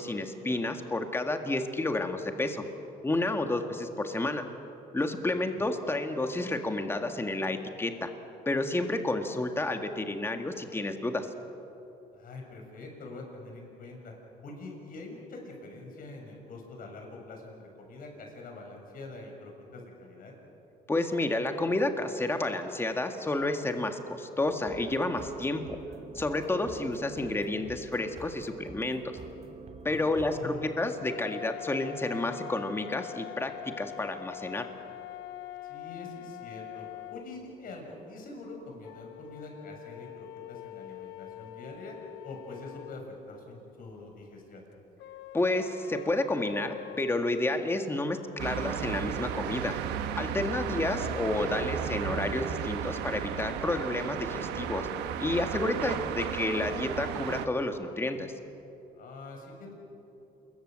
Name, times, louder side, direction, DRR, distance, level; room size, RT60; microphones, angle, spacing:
voice 1, 0.0-2.6 3.0-4.4 4.9-8.1 8.5-11.3 20.9-25.8 26.1-29.0 29.8-33.5 33.8-34.7 45.3-49.8 50.2-54.9 55.2-58.3, left 2 dB, 15° left, 5 dB, 1.9 m, -30 dB
voice 2, 12.1-14.1 14.4-20.3 29.8-30.6 35.6-42.0 42.2-44.6 50.5-51.1 58.9-59.7, left 2 dB, 55° left, 1 dB, 6.9 m, -45 dB
sound 1, 24.4-30.4, right 4 dB, 40° right, 2.8 m, -45 dB
sound 2, 31.1-37.3 38.8-43.1 45.0-47.2, left 14 dB, 85° left, 1.1 m, -44 dB
sound 3, 48.4-57.5, right 9 dB, 85° right, 1.5 m, -34 dB
28.0 x 22.0 x 7.6 m, 3.0 s
cardioid pair, 110°, 17 cm